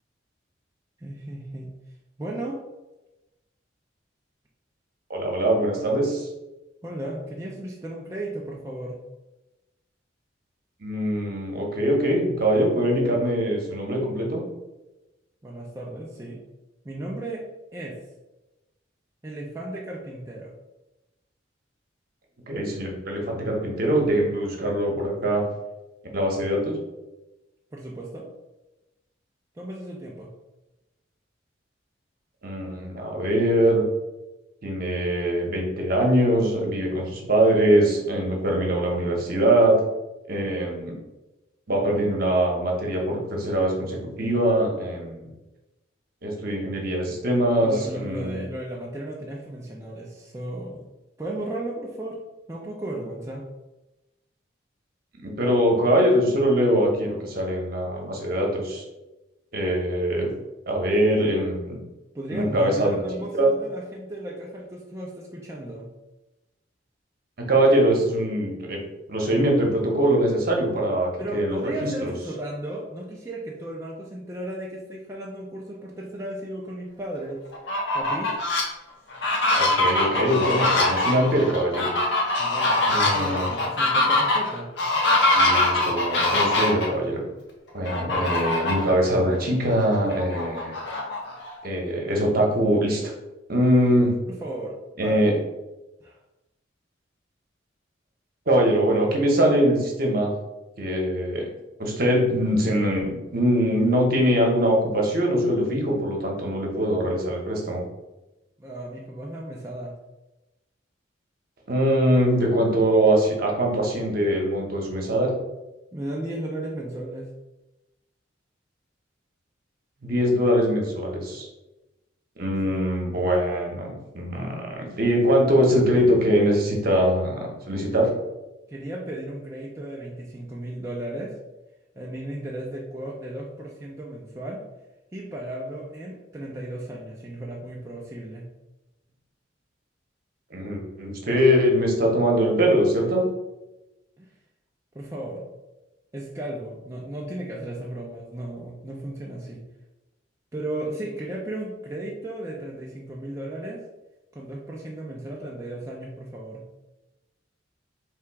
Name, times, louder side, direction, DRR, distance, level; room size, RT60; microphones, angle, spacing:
voice 1, 1.0-1.7 2.2-2.6 6.8-9.0 15.4-16.4 16.8-17.4 17.7-18.0 19.2-20.5 27.7-28.3 29.5-30.3 47.4-50.8 51.2-52.2 52.5-53.4 62.1-65.9 71.2-77.4 77.9-78.4 82.4-84.7 94.4-94.8 95.0-95.3 96.0-96.2 108.6-109.9 115.9-117.3 122.6-122.8 128.7-131.3 132.0-134.6 135.1-138.5 144.2-144.3 144.9-145.4 146.1-149.6 150.5-153.8 154.3-156.7, right 1 dB, 15° right, -3 dB, 0.5 m, -35 dB
voice 2, 5.1-6.3 10.8-14.4 22.5-25.4 26.0-26.7 32.4-33.8 34.6-39.8 40.3-40.9 41.7-45.3 46.2-48.5 55.1-58.8 59.5-60.3 60.7-61.8 62.3-63.0 63.3-63.5 67.4-68.8 69.1-72.1 79.5-81.9 82.9-83.5 85.3-87.2 87.7-90.7 91.6-93.1 93.5-94.1 95.0-95.3 98.5-100.3 100.8-101.5 101.8-107.8 111.7-115.3 120.0-121.5 122.4-128.1 140.5-143.2, right 1 dB, 50° right, -1 dB, 1.0 m, -22 dB
Fowl, 77.5-78.6 79.1-86.9 87.8-88.9 89.3-89.4 89.8-91.5, left 2 dB, 70° left, 1.0 m, -23 dB
3.3 x 2.9 x 4.6 m, 1.0 s
head